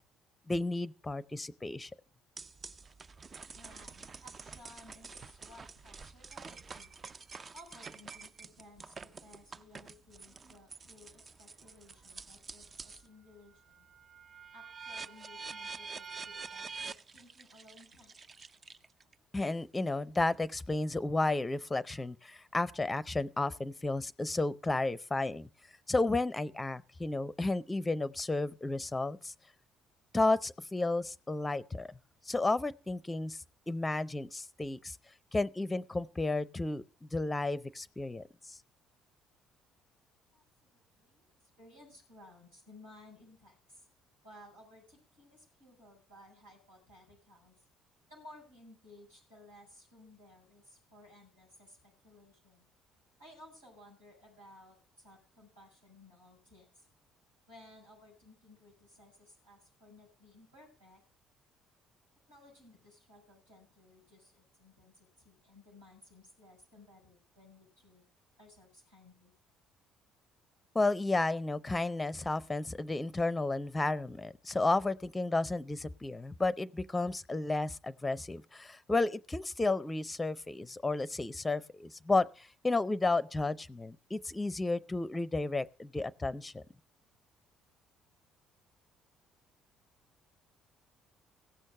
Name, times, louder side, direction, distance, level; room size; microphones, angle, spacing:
voice 1, 0.5-1.9 19.3-25.5 25.9-29.3 30.1-31.9 32.3-33.4 33.7-35.0 35.3-36.8 37.1-38.2 70.7-86.6, left 2 dB, 15° left, 0.6 m, -32 dB
sound 1, 2.4-13.1 13.5-19.1, right 5 dB, 35° right, 0.6 m, -47 dB
voice 2, 3.5-6.9 7.5-13.9 14.5-18.2 40.3-43.9 44.2-47.5 48.1-52.7 53.2-56.9 57.5-61.0 62.3-68.0 68.4-69.3, left 1 dB, 85° right, 7.0 m, -58 dB
16.5 x 6.5 x 6.4 m
figure-of-eight pair, 50°, 0 cm